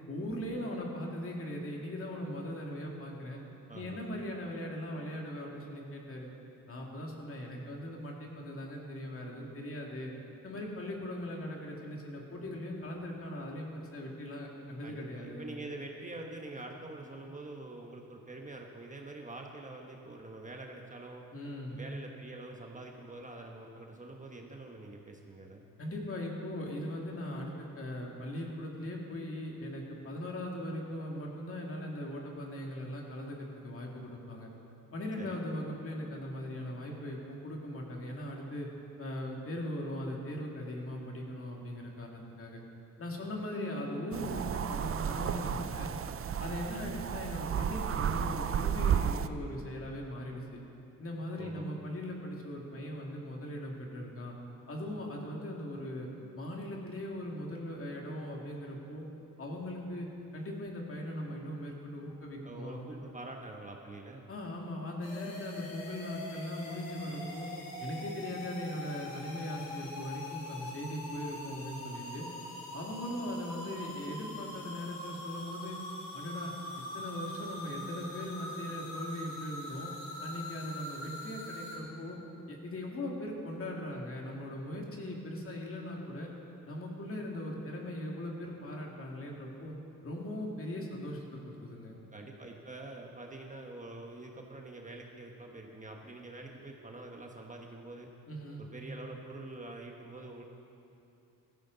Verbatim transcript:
ஊர்லயே நான் உன்னை பார்த்ததே கிடையாது, இன்னைக்கு தான் உன்னை முத தடவையா பார்க்குறேன், நீ ஆஹா. என்ன மாதிரியான விளையாடுலாம் விளையாடுவ அப்படின்னு சொல்லி கேட்டாரு. நான் அப்பதான் சொன்னேன், எனக்கு வந்து இது மட்டைப்பந்து தாங்க தெரியும், வேற எதுவும் தெரியாது. இந்த மாதிரி பள்ளிக்கூடங்கள்ல நடக்கிற சின்ன சின்ன போட்டிகள்லயும் கலந்துருக்கேன், நான் அதுலயும் பெருசா வெற்றிலாம் கண்டது கண்டிப்பா. கிடையாது. இப்ப நீங்க இத வெற்றிய வந்து நீங்க அடுத்தவங்கள்ட்ட சொல்லும்போது உங்களுக்கு ஒரு பெருமையா இருக்கும். இதே மாரி வாழ்க்கையில வந்து இப்போ நம்ம வேலை கிடைச்சாலும், ம். வேலையில பெரிய அளவு சம்பாதிக்கும் போதெல்லாம் அத நம்ம ஒருத்தர்ட்ட சொல்லும்போது எந்த அளவுல நீங்க பேசுவீங்க அத? கண்டிப்பா. இப்போ இது வந்து நான் அடுத்த அ பள்ளிக்கூடத்திலேயே போய் எனக்கு பதினொன்றாவது வரைக்கும் மட்டும் தான் என்னால இந்த ஓட்டப்பந்தயங்கள் எல்லாம் கலந்துக்கிறதுக்கு வாய்ப்பு குடுப்பாங்க. சரி. பன்னிரண்டாவது வகுப்புல எனக்கு அந்த மாதிரியான வாய்ப்பு எப்பவும் குடுக்க மாட்டாங்க. ஏன்னா அடுத்து அ தேர்வு வரும். அந்த தேர்வுக்கு அதிகமா படிக்கணும் அப்படிங்கிற காரணத்துக்காக. நான் சொன்ன மாதிரி அது ஊர் அது என்ன ஆச்சுன்னா என்னோட ஒரு செயலாவே மாறிடுச்சு. இந்த மாதிரி ஓஹோ! நம்ம பள்ளியில படிச்ச ஒரு பையன் வந்து முதலிடம் பெற்றிருக்கான். அதுவும் அது வந்து அந்த ஒரு மாநிலத்திலேயே ஒரு முதல் இடம் அப்படிங்கிறப்போ, அவங்களுக்கு கண்டிப்பா இந்த பையன நம்ம இன்னும் மேற்கொண்டு ஊக்குவிக்கணும் உங்கள கூப்பிட்டு அப்படின்னு பாராட்டுனாங்களா பள்ளியில? ஆ ஆமா. அந்த நேரத்துல அந்த பொங்கல் நாட்கள்லாம் முடிஞ்சு வரப்போ, எனக்கே தெரியாது அது என்னோட தலைமை ஆசிரியருக்கு வரைக்கும் அந்த செய்தி போயிருக்கும் அப்படின்னு சொல்லிட்டு, அவங்களும் அத வந்து எதிர்பார்க்காத நேரத்துல சொல்லும்போது, அடடா! இத்தன வருஷம் நம்ம எத்தன பேர் மத்தியில தோல்வியுற்று இருந்தோம். அன்னைக்கு அது நம்ம வெற்றியா கிடைக்கிறப்போ, எ இத எவ்வளோ பேர் கொண்டாடுறாங்க. நம்மளோட முயற்சி பெருசா இல்லன்னா கூட, நமக்குள்ள இருந்த ஒரு திறமைய எவ்வளோ பேர் பாராட்டுறாங்களேன்றப்போ, ரொம்பவும் பெரிய சந்தோஷத்த குடுக்குதுங்க. கண்டிப்பா. இப்ப பார்த்தீங்கன்னா, ஒ இதுக்கப்புறம் நீங்க வேலைக்கு இதுக்கெல்லாம் போயிருப்பீங்க. அப்படி நீங்க வேலைக்கு போய் பணம் இதெல்லாம் சம்பாதிக்கும்போது, ம்ஹ்ம். ஒரு பெரிய அளவுல பொருள் அ ஈட்டும்போது உங்களுக்கு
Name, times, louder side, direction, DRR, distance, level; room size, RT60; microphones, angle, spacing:
voice 1, 0.1-3.4 3.7-6.3 6.7-10.1 10.4-15.5 21.3-21.8 25.8-34.5 34.9-38.7 39.0-42.6 43.0-45.9 46.4-50.6 51.0-54.3 54.7-56.1 56.3-59.0 59.4-60.1 60.3-63.0 64.3-67.5 67.8-72.3 72.7-75.8 76.1-76.5 76.9-79.9 80.2-82.2 82.5-86.3 86.7-89.7 90.0-92.0 98.3-98.6, left 1 dB, 40° left, -1 dB, 2.5 m, -39 dB
voice 2, 3.7-4.0 14.8-21.2 21.7-25.6 35.2-35.4 51.4-51.7 62.4-64.2 92.1-98.1 98.6-100.4, right 2 dB, 20° right, 1 dB, 1.2 m, -45 dB
sound 1, 44.1-49.3, right 8 dB, 40° right, 0.5 m, -33 dB
sound 2, 65.0-81.8, left 1 dB, 75° left, 4.0 m, -43 dB
16.0 x 14.5 x 4.1 m, 2.7 s
cardioid pair, 100°, 34 cm